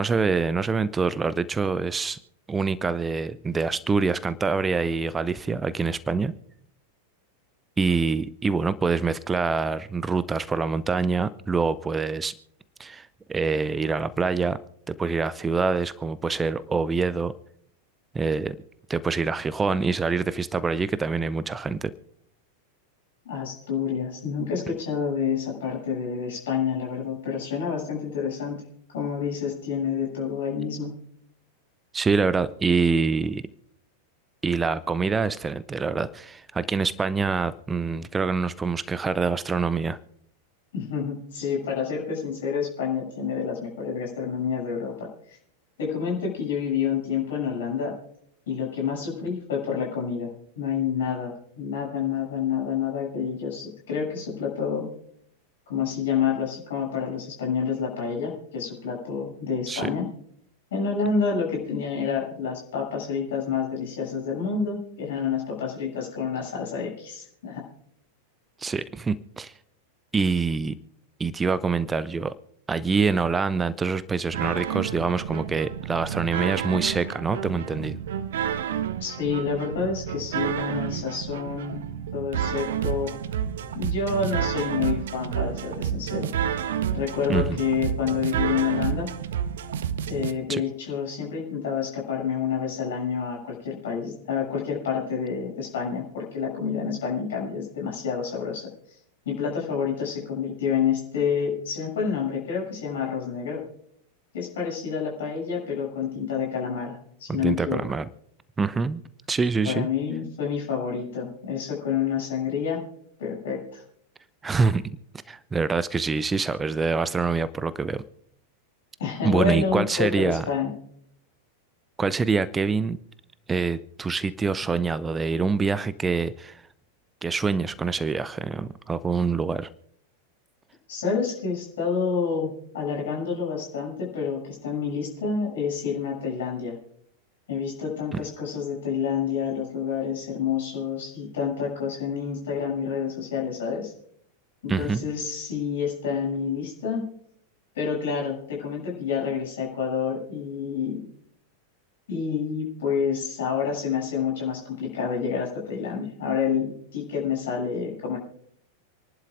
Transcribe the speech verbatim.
No se ve, no se ve en todos lados. De hecho, es única de, de Asturias, Cantabria y Galicia, aquí en España. Y, y bueno, puedes mezclar rutas por la montaña, luego puedes eh, ir a la playa, te puedes ir a ciudades como puede ser Oviedo, eh, te puedes ir a Gijón y salir de fiesta por allí, que también hay mucha gente. Asturias. Nunca he escuchado de esa parte de, de España, la verdad, pero suena bastante interesante. Como dices, tiene de todo ahí mismo. Sí, la verdad. Y, y la comida excelente, la verdad. Aquí en España mm, creo que no nos podemos quejar de gastronomía. Sí, para serte sincero, España tiene de las mejores gastronomías de Europa. Te comento que yo viví un tiempo en Holanda y lo que más sufrí fue por la comida. No hay nada, nada, nada, nada, nada de ellos. Creo que su plato, como así llamarlo, así como para los españoles la paella, que es su plato de Sí. España. En Holanda lo que tenían era las papas fritas más deliciosas del mundo, que eran unas papas fritas con una salsa X. Sí. Y, y te iba a comentar yo, allí en Holanda, en todos los países nórdicos, digamos como que la gastronomía es muy seca, ¿no? Tengo entendido. Sí, la verdad es que sí, no hay sazón, todo es seco. Yo no soy muy fan, para ser sincero. Recuerdo Ujú. que cuando viví en Holanda, eh, de Sí. hecho, siempre intentaba escaparme una vez al año a cualquier país, a cualquier parte de, de España, porque la comida en España, en cambio, es demasiado sabrosa. Mi plato favorito se convirtió en este, se me fue el nombre, creo que se llama arroz negro, que es parecido a la paella, pero con tinta de calamar, si Con no me tinta de equivoco. calamar. Ujú. Sí, sí, Para sí. mí fue mi favorito. Eso con una sangría, perfecto. De verdad es que sí, sí, sabes de gastronomía por lo que veo. Bueno, ¿y Bueno, cuál un poco de sería, España. cuál sería, Kevin, eh, tu sitio soñado de ir? Un viaje que, que sueñes con ese viaje, ¿no? Algún lugar. Sabes que he estado alargándolo bastante, pero que está en mi lista es irme a Tailandia. He visto tantas cosas de Tailandia, los lugares hermosos y tanta cosa en Instagram y redes sociales, ¿sabes? Ujú. Entonces sí está en mi lista, pero claro, te comento que ya regresé a Ecuador y, y pues ahora se me hace mucho más complicado llegar hasta Tailandia. Ahora el ticket me sale como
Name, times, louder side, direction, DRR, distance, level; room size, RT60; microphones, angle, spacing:
voice 1, 0.0-2.2 2.5-6.3 7.8-12.3 12.8-14.6 14.9-17.3 18.1-18.6 18.9-21.9 31.9-33.4 34.4-40.0 59.7-59.9 68.6-69.5 70.1-70.7 71.2-72.3 72.7-78.0 87.3-87.6 90.5-90.6 107.3-108.1 108.6-109.0 109.3-109.9 114.4-114.8 115.3-118.0 119.2-120.4 122.0-123.0 123.5-126.6 127.2-129.7 138.1-138.2 144.7-145.1, right 4 dB, 15° right, 17 dB, 0.5 m, -25 dB
voice 2, 23.2-28.6 28.9-31.0 40.7-45.1 45.8-47.9 48.5-54.9 55.7-60.1 60.7-67.6 79.0-81.8 82.1-83.1 83.7-86.3 86.9-89.1 90.1-99.0 99.3-103.6 104.3-107.8 109.6-112.8 113.2-113.8 119.0-120.7 130.9-136.8 137.5-143.9 144.6-147.1 147.7-151.1 152.1-158.2, left 6 dB, 60° left, -1 dB, 7.4 m, -28 dB
sound 1, 74.3-90.3, right 9 dB, 60° right, 0.6 m, -30 dB
28.0 x 11.5 x 2.6 m, 0.67 s
figure-of-eight pair, 90°, 0 cm